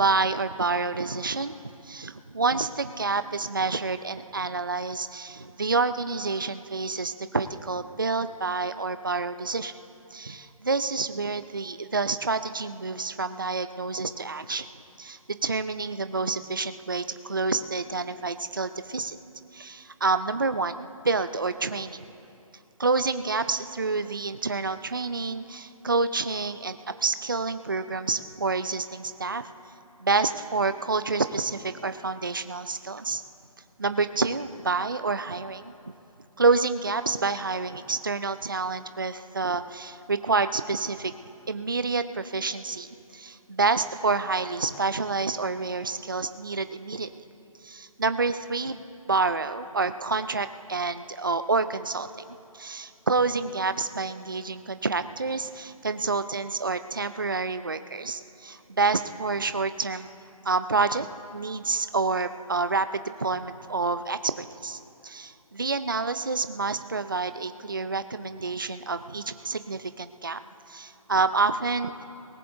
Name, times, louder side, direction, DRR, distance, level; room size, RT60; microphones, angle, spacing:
voice 1, 0.0-9.7 10.1-14.7 15.0-19.2 19.5-22.1 22.8-29.4 30.0-33.2 33.8-35.7 36.4-41.1 41.5-47.1 47.6-48.8 49.1-60.1 60.4-61.1 61.3-62.9 63.2-70.4 70.7-72.0, right 4 dB, 35° right, 11 dB, 0.4 m, -28 dB
26.5 x 18.5 x 2.6 m, 2.7 s
hypercardioid pair, 175°, 19 cm